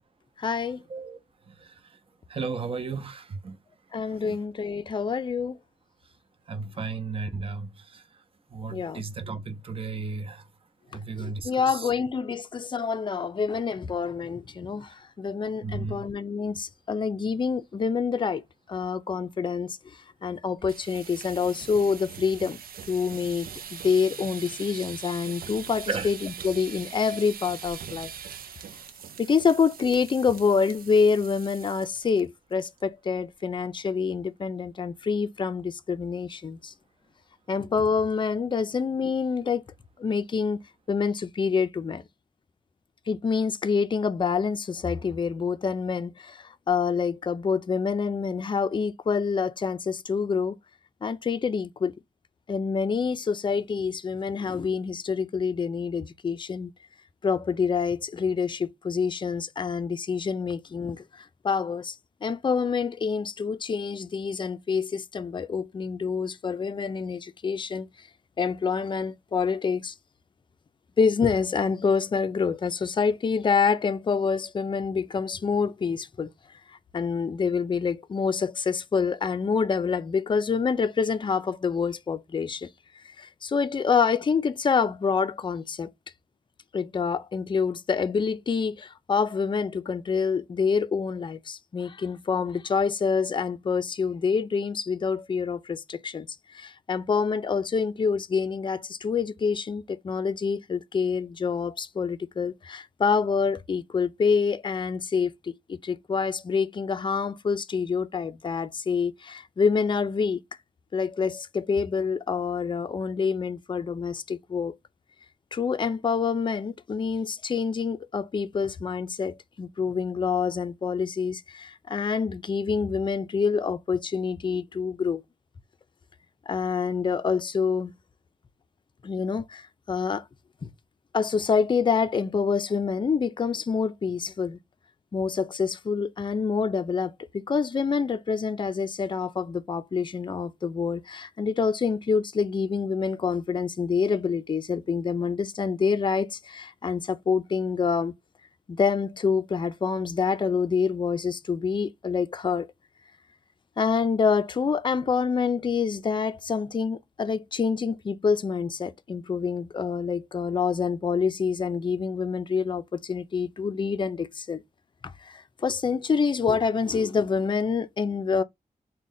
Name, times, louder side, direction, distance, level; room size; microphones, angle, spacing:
voice 1, 0.4-0.8 3.9-5.6 8.7-9.0 11.2-18.4 18.7-22.6 22.9-28.1 29.2-36.7 37.5-39.6 40.0-40.6 40.9-42.0 43.1-50.6 51.0-51.9 52.5-56.7 57.2-62.0 62.2-67.9 68.4-69.9 71.0-76.3 76.9-82.7 83.2-85.9 86.7-96.3 96.5-110.4 110.9-114.8 115.5-125.2 126.5-127.9 129.0-130.2 130.6-130.7 131.1-134.6 135.1-148.1 148.7-152.7 153.8-164.6 165.0-168.4, left 5 dB, 35° left, 0.4 m, -27 dB
voice 2, 2.3-3.6 4.1-4.4 6.5-8.0 8.5-10.5 10.9-11.9 15.6-16.1 25.9-26.1, right 4 dB, 40° right, 0.6 m, -34 dB
sound 1, 20.6-32.2 32.5-32.8 33.1-33.2 33.6-34.0, right 8 dB, 85° right, 0.5 m, -42 dB
3.7 x 2.2 x 3.9 m
wide cardioid pair, 145°, 15 cm